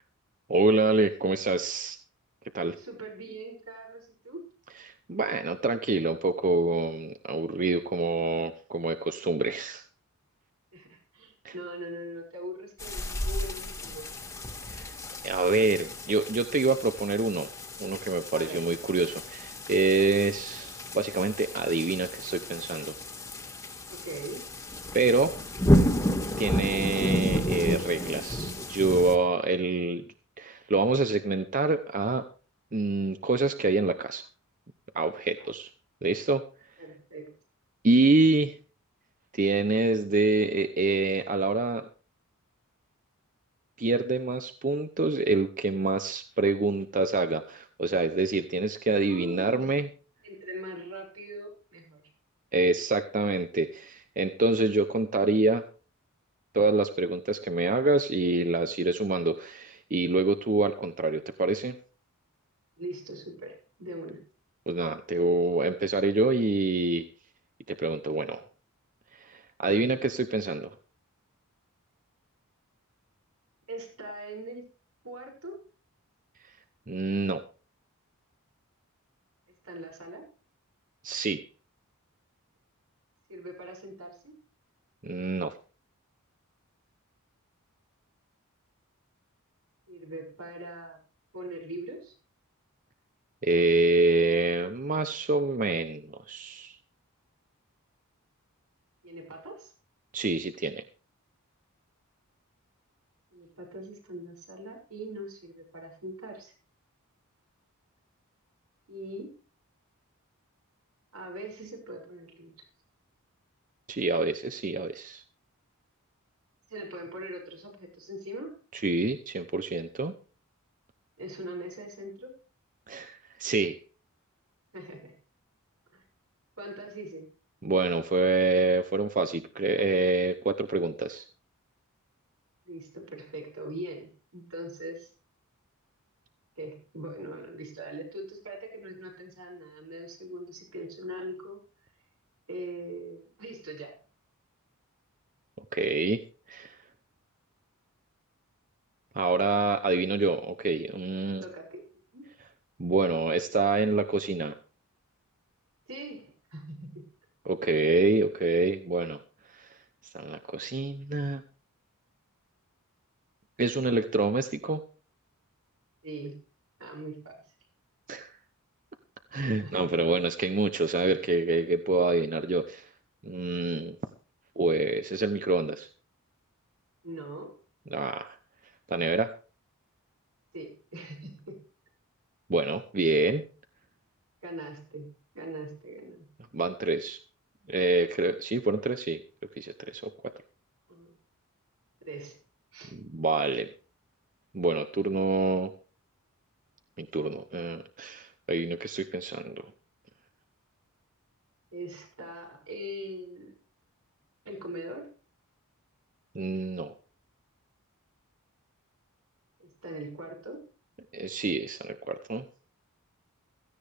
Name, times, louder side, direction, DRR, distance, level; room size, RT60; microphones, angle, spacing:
voice 1, 0.5-2.0 2.5-2.8 4.8-9.9 11.4-11.5 14.7-15.0 15.2-17.5 17.8-22.9 24.9-25.4 26.4-30.0 30.4-32.3 32.7-34.3 34.9-35.7 36.0-36.4 37.8-38.6 39.3-41.9 43.8-49.9 52.5-55.6 56.5-61.8 64.7-67.1 67.7-68.4 69.1-70.7 76.9-77.4 81.0-81.5 85.0-85.6 93.4-96.8 100.1-100.8 113.9-115.2 118.7-120.1 122.9-123.8 127.6-131.2 145.7-146.2 146.5-146.8 149.1-151.4 152.8-154.5 157.5-159.2 159.5-159.8 160.1-161.4 163.6-164.8 168.1-168.3 169.3-172.9 173.2-174.0 174.6-175.9 177.9-178.4 178.9-179.3 182.5-183.4 186.5-187.2 187.7-189.2 189.6-190.1 192.9-193.7 194.5-195.7 197.0-199.7 206.3-206.9 211.1-212.5, right 3 dB, 35° right, 10 dB, 0.8 m, -26 dB
voice 2, 2.8-4.4 10.7-14.1 18.3-18.7 23.9-24.5 35.4-35.5 36.8-37.3 49.1-49.8 50.2-52.0 62.8-64.2 69.7-70.0 73.7-74.6 75.0-75.6 79.6-80.3 83.3-84.3 89.9-91.0 91.3-92.1 99.0-99.7 103.3-106.5 108.9-109.4 111.1-112.5 116.7-118.5 121.2-122.3 124.7-125.1 125.9-126.0 126.6-127.3 132.6-135.1 136.6-141.6 142.5-144.0 151.3-151.8 152.1-152.3 155.9-157.0 166.0-166.4 166.8-167.4 169.5-170.2 177.0-177.6 180.5-181.6 184.4-185.1 185.3-186.3 190.9-191.1 192.0-192.4 192.7-193.0 201.7-203.5 204.4-205.1 209.6-210.6, right 1 dB, 75° right, 2 dB, 6.7 m, -41 dB
sound 1, 12.8-29.1, equal, 15° left, 1.9 m, -31 dB
16.5 x 15.5 x 3.5 m, 0.36 s
head